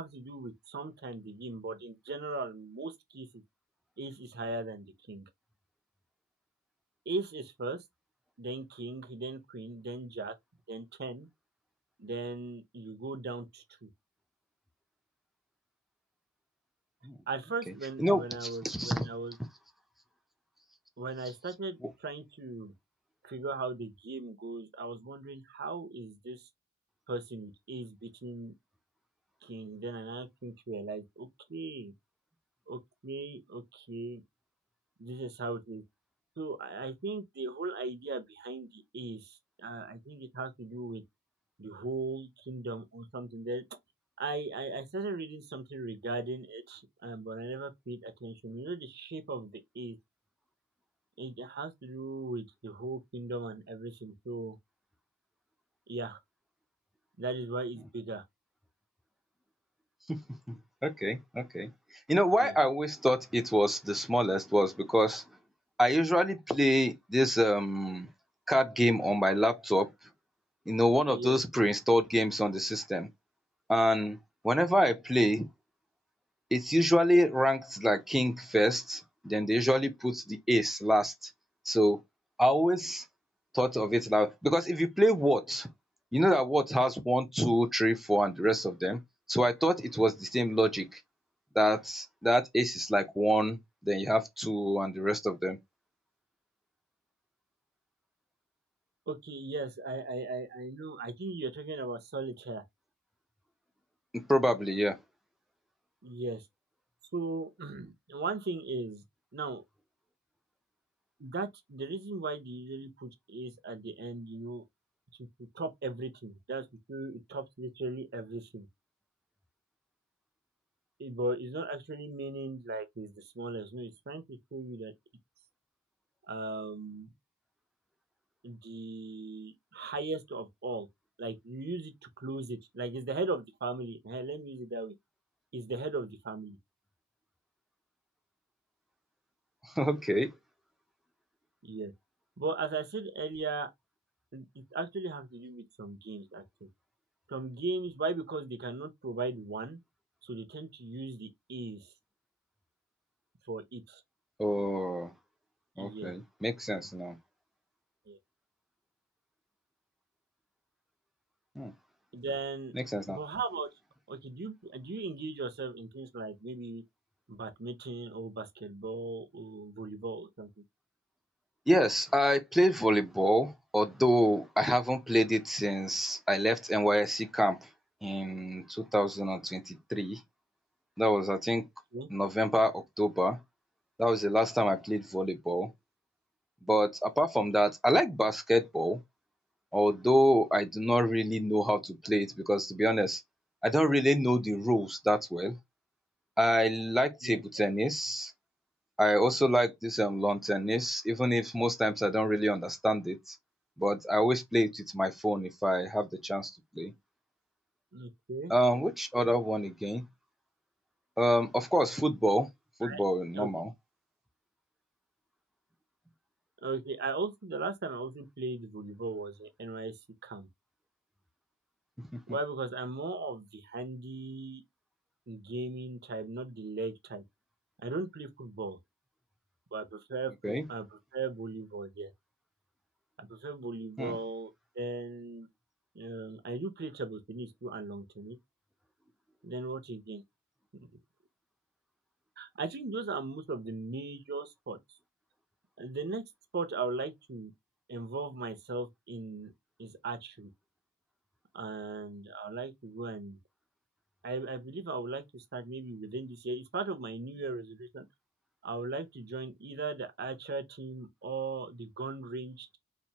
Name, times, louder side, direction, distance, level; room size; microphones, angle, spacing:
voice 1, 0.0-3.3 4.0-5.3 7.1-7.8 8.4-10.3 10.7-11.3 12.0-13.9 17.3-19.4 21.0-22.7 23.2-26.4 27.1-28.5 29.4-31.9 32.7-34.2 35.0-35.8 36.4-41.0 41.6-43.6 44.2-50.0 51.2-54.6 55.9-56.2 57.2-58.2 62.4-62.6 71.1-71.4 99.1-102.6 106.0-106.4 107.1-109.0 109.3-109.6 111.2-114.6 115.5-118.7 121.0-124.9 126.3-127.1 128.4-130.9 131.2-134.9 135.5-136.6 141.6-141.9 142.4-143.7 144.3-146.7 147.3-149.8 150.2-151.9 153.5-154.0 155.8-156.1 158.1-158.2 162.1-162.7 163.1-163.7 164.1-166.8 167.3-170.5 181.9-182.1 197.2-197.7 207.9-208.5 212.8-213.0 213.3-213.5 216.6-219.9 220.2-220.5 222.3-224.6 225.3-227.2 227.8-228.8 229.7-232.1 233.2-235.5 235.9-238.4 239.4-240.2 242.4-244.8 245.8-246.2 246.5-247.5 247.9-249.5 249.8-250.5 251.5-253.4 254.2-258.1 258.6-262.8, right 3 dB, 50° right, 0.7 m, -38 dB
voice 2, 18.0-19.0 60.1-60.2 60.5-61.7 62.1-65.2 65.8-68.1 68.5-69.9 70.7-73.1 73.7-74.2 74.4-75.5 76.5-81.3 81.7-82.0 82.4-83.0 83.5-85.7 86.1-89.0 89.3-91.0 91.5-93.6 93.8-95.6 104.1-105.0 139.8-140.3 154.4-155.1 155.8-157.2 161.6-161.7 162.7-163.2 171.7-177.7 178.0-180.2 181.0-181.7 182.1-183.4 184.0-185.7 186.6-189.0 189.7-193.2 193.6-195.6 196.4-198.3 199.0-203.3 203.8-206.9 208.5-210.0 211.2-212.5 212.8-213.7 222.1-222.2 230.4-230.6 234.0-234.2, equal, ahead, 0.5 m, -27 dB
4.3 x 2.6 x 2.7 m
head